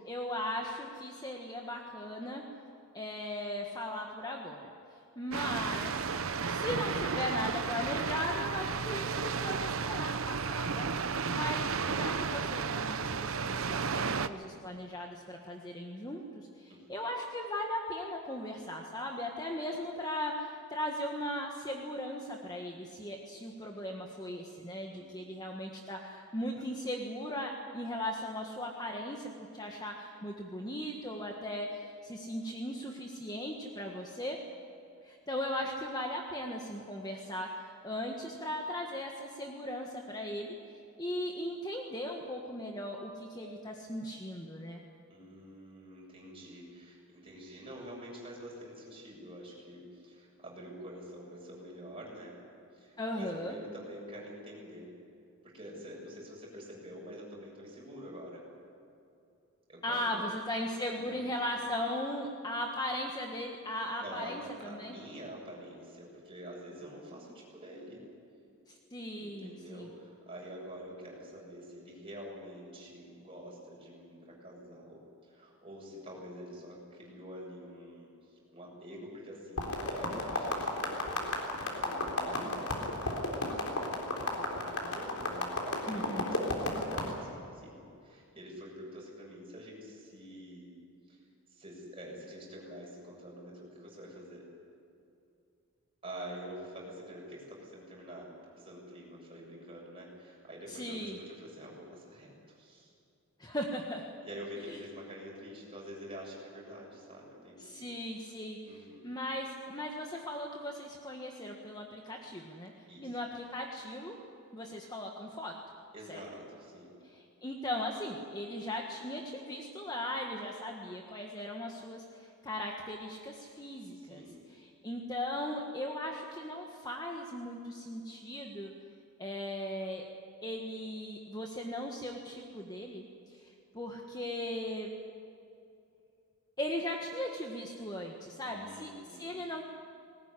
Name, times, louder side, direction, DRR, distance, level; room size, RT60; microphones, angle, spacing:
voice 1, 0.0-2.4 2.9-4.7 5.1-6.1 6.5-34.4 35.0-40.5 41.0-44.8 53.0-53.5 59.8-65.0 68.7-69.9 85.8-86.4 100.7-101.2 103.4-104.0 104.7-104.8 107.6-112.7 113.0-114.2 114.5-115.5 116.1-116.2 117.4-124.2 124.5-128.7 129.2-130.1 130.4-134.9 136.6-139.6, left 1 dB, 15° left, 1 dB, 1.5 m, -38 dB
sound 1, 5.3-14.3, right 5 dB, 65° right, 0.8 m, -33 dB
voice 2, 16.7-17.0 24.9-25.4 45.1-52.4 52.7-54.9 55.4-58.4 59.7-60.3 60.9-61.7 64.0-68.0 69.2-87.8 88.0-90.7 91.1-91.2 91.5-94.5 96.0-102.9 104.2-107.9 108.6-109.0 112.9-113.1 115.9-117.0 123.9-124.5 138.4-139.3, equal, 25° right, -3 dB, 7.5 m, -47 dB
sound 2, 79.6-87.1, left 2 dB, 80° left, 3.9 m, -33 dB
20.0 x 19.5 x 9.9 m, 2.6 s
head